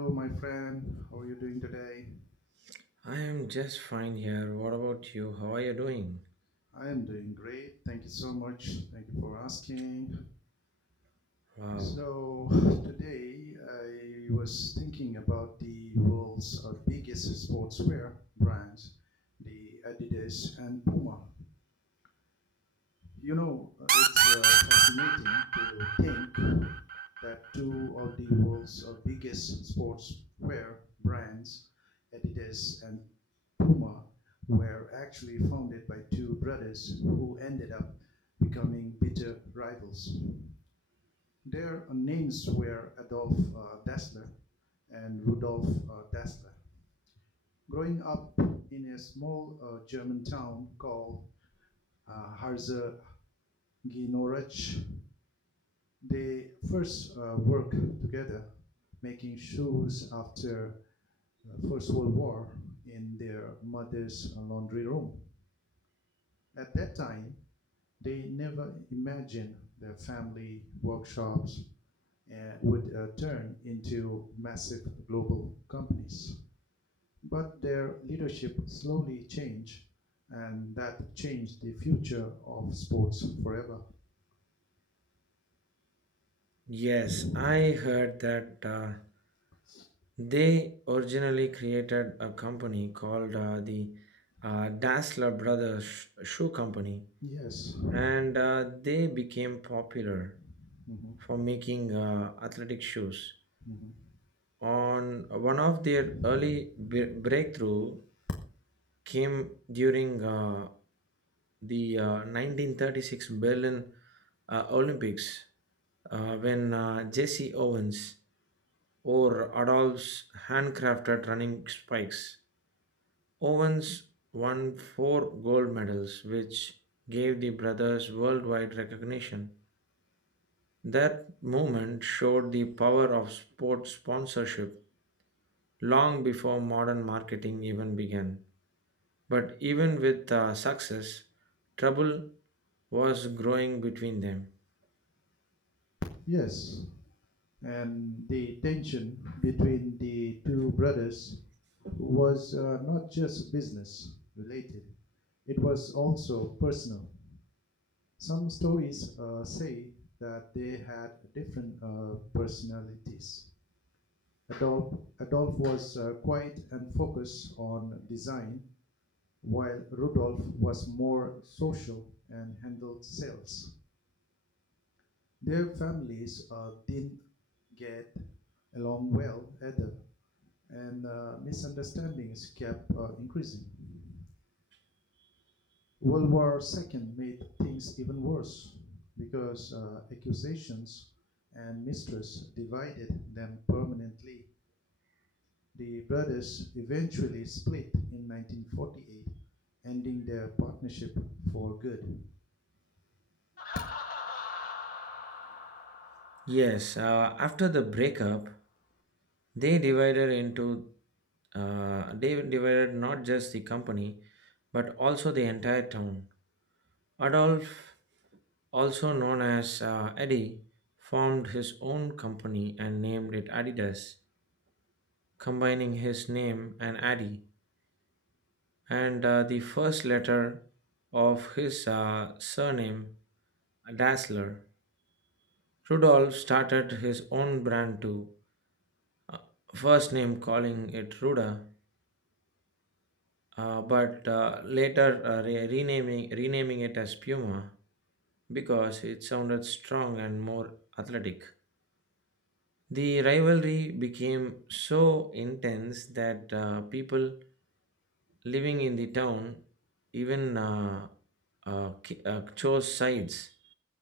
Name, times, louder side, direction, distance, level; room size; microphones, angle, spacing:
voice 1, 0.0-2.2 6.7-10.2 11.7-18.1 18.4-18.9 19.5-21.2 23.2-26.7 27.2-30.1 30.4-30.7 31.0-31.6 32.3-33.0 33.6-34.0 34.5-37.8 38.5-40.5 41.5-44.3 44.9-46.3 47.7-51.2 52.1-52.9 53.8-55.0 56.0-58.4 59.0-60.7 61.4-65.2 66.6-67.3 68.0-71.6 72.3-74.8 75.1-76.4 77.3-79.8 80.3-83.8 87.1-87.5 89.7-89.8 97.2-98.1 100.9-101.1 103.7-103.9 106.0-106.6 146.3-146.9 147.6-151.4 151.9-154.1 154.4-154.6 155.5-157.0 158.2-159.9 160.2-161.1 161.3-163.4 164.5-164.8 165.2-168.6 169.4-172.0 172.3-173.7 175.4-177.1 177.8-178.0 178.7-179.9 180.7-184.2 186.0-187.3 187.6-188.7 189.2-191.0 191.5-194.4 195.8-197.8 198.1-199.2 199.8-202.2, left 2 dB, 85° left, 1.3 m, -34 dB
voice 2, 3.0-6.2 11.6-12.0 86.7-89.0 90.2-94.0 94.4-97.0 97.9-100.3 101.3-103.3 104.6-108.0 109.1-110.7 111.6-113.9 114.5-115.4 116.1-118.1 119.0-122.4 123.4-124.0 124.3-126.7 127.1-129.5 130.8-134.7 135.8-138.4 139.3-141.2 141.8-142.3 142.9-144.5 151.8-152.0 206.5-208.5 209.6-210.8 211.5-214.2 214.7-216.2 217.2-217.9 218.7-220.5 221.1-224.1 225.4-227.4 228.9-230.6 231.1-233.1 233.9-234.6 235.9-238.3 239.3-239.4 239.7-241.7 243.6-247.7 248.5-250.7 251.0-251.5 252.9-257.3 258.4-259.6 260.1-261.1 261.7-263.5, right 2 dB, 70° right, 1.0 m, -29 dB
sound 1, 23.9-27.3, right 8 dB, 50° right, 0.7 m, -23 dB
Laughter, 203.6-207.3, left 4 dB, 50° left, 1.8 m, -41 dB
21.5 x 7.7 x 3.9 m
head